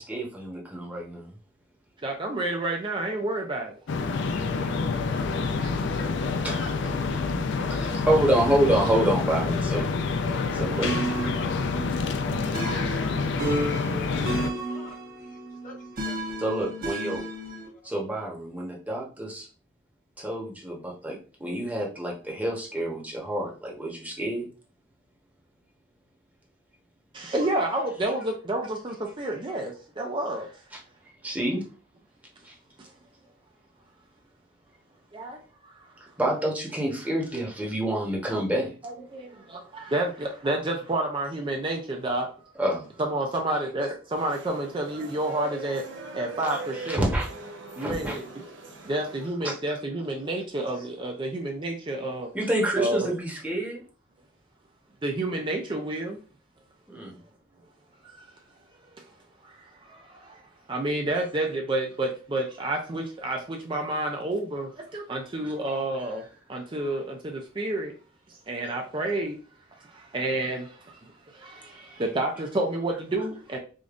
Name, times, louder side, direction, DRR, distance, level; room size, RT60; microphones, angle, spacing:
voice 1, 0.0-1.3 4.3-4.7 6.4-6.5 7.7-9.9 10.5-10.9 16.4-17.2 17.8-19.5 20.2-24.4 31.2-31.6 32.4-32.5 36.0-38.7 42.6-42.9 46.5-47.3 47.8-48.2 49.4-49.5 52.3-53.8 56.9-57.2 71.9-72.0, right 1 dB, 10° right, -3 dB, 1.0 m, -28 dB
voice 2, 2.0-3.7 4.2-4.3 5.6-6.0 27.1-30.5 35.1-35.7 38.8-42.3 43.0-45.8 46.1-47.0 47.8-48.3 48.8-52.3 52.8-53.1 55.0-56.2 58.0-58.2 59.4-60.4 60.7-66.2 66.5-67.9 68.5-69.4 69.9-73.6, right 1 dB, 25° right, 2 dB, 0.5 m, -30 dB
sound 1, 3.9-14.5, left 4 dB, 65° left, 0.4 m, -27 dB
voice 3, 4.9-7.0 7.7-7.9 8.9-9.0 9.4-9.9 10.3-16.7 17.6-17.9, left 3 dB, 45° left, 0 dB, 1.0 m, -45 dB
sound 2, 10.8-17.7, right 1 dB, 50° right, 1.1 m, -33 dB
sound 3, 44.2-49.3, right 3 dB, 75° right, 0.8 m, -41 dB
5.1 x 2.6 x 2.4 m, 0.37 s
head